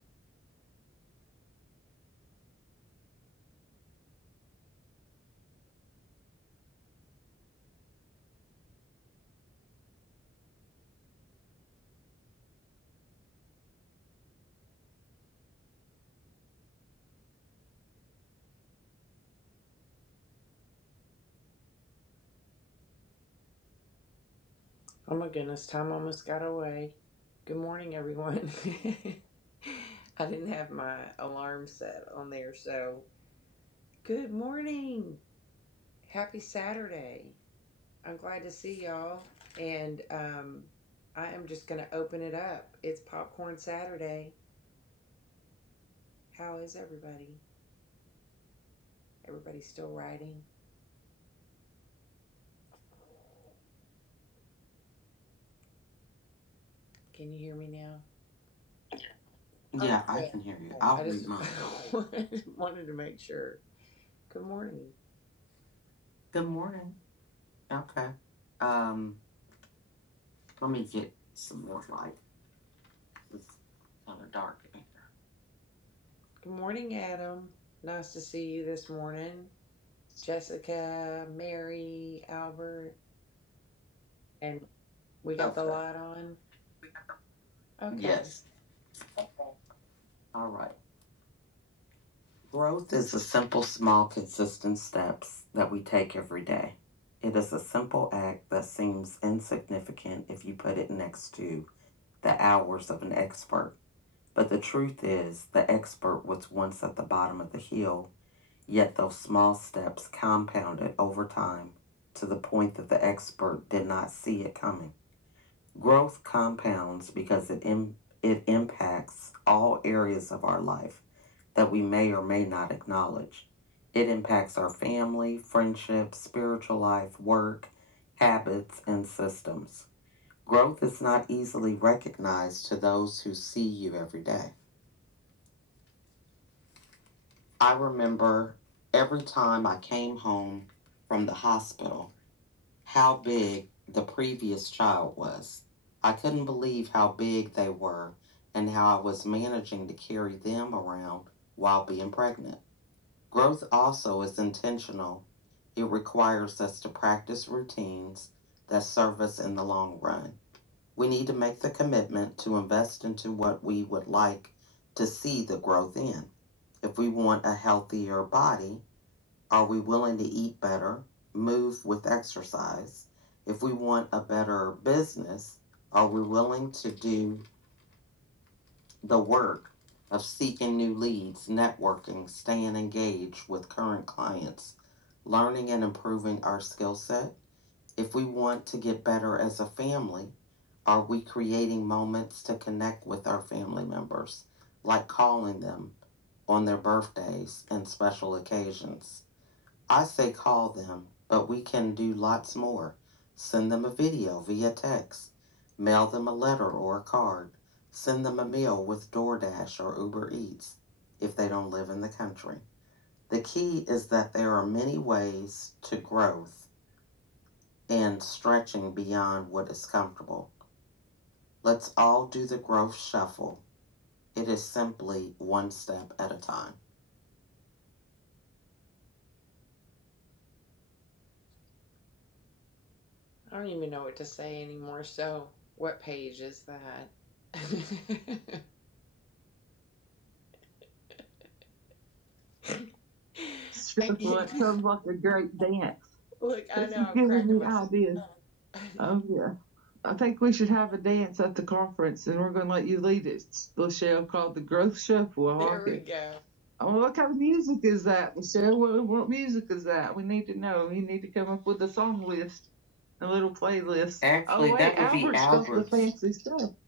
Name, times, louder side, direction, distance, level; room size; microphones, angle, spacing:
voice 1, 25.0-26.9 27.5-29.2 29.6-33.1 34.0-35.2 36.1-37.4 38.0-40.7 41.1-44.3 46.3-47.4 49.2-50.4 53.0-53.5 57.1-58.0 58.9-59.2 59.8-60.4 60.7-64.0 64.3-64.9 76.4-77.6 77.8-79.5 80.2-82.9 84.4-84.6 85.2-86.4 87.8-88.3 233.5-237.1 237.5-238.7 241.1-241.5 242.6-243.0 243.3-244.8 246.4-247.8 248.2-248.3 248.7-249.0 255.6-256.4, left 3 dB, 30° left, 0.3 m, -38 dB
voice 2, 59.7-61.5 66.3-66.9 67.7-68.1 68.6-69.1 70.6-71.1 71.4-72.1 73.3-73.4 74.1-74.5 85.4-85.5 87.9-88.2 89.2-89.5 90.3-90.7 92.5-95.1 95.5-96.7 97.2-101.6 102.2-103.7 104.4-108.1 108.7-111.7 112.1-114.9 115.7-117.9 118.2-119.0 119.5-120.9 121.5-123.4 123.9-126.1 126.3-127.6 128.2-129.7 130.5-134.5 137.6-138.5 138.9-140.6 141.1-142.1 142.9-143.6 143.9-145.6 146.0-148.1 148.5-151.2 151.6-152.5 153.3-155.2 155.8-158.3 158.7-160.3 161.0-164.4 165.0-166.2 166.8-168.8 169.5-171.0 171.3-172.9 173.5-175.5 175.9-177.4 179.0-179.6 180.1-184.7 185.3-187.3 188.0-190.3 190.9-194.4 194.8-195.9 196.5-199.2 199.9-201.0 201.3-202.9 203.4-205.2 205.8-207.5 207.9-210.7 211.2-212.6 213.3-216.5 217.9-220.4 221.6-223.6 224.4-226.7 264.2-265.8, left 3 dB, 55° left, 0.8 m, -29 dB
voice 3, 244.2-245.9 246.8-248.2 249.0-249.5 250.0-256.0 256.8-262.6 263.2-266.7, right 4 dB, 70° right, 0.5 m, -27 dB
3.6 x 2.2 x 2.4 m
head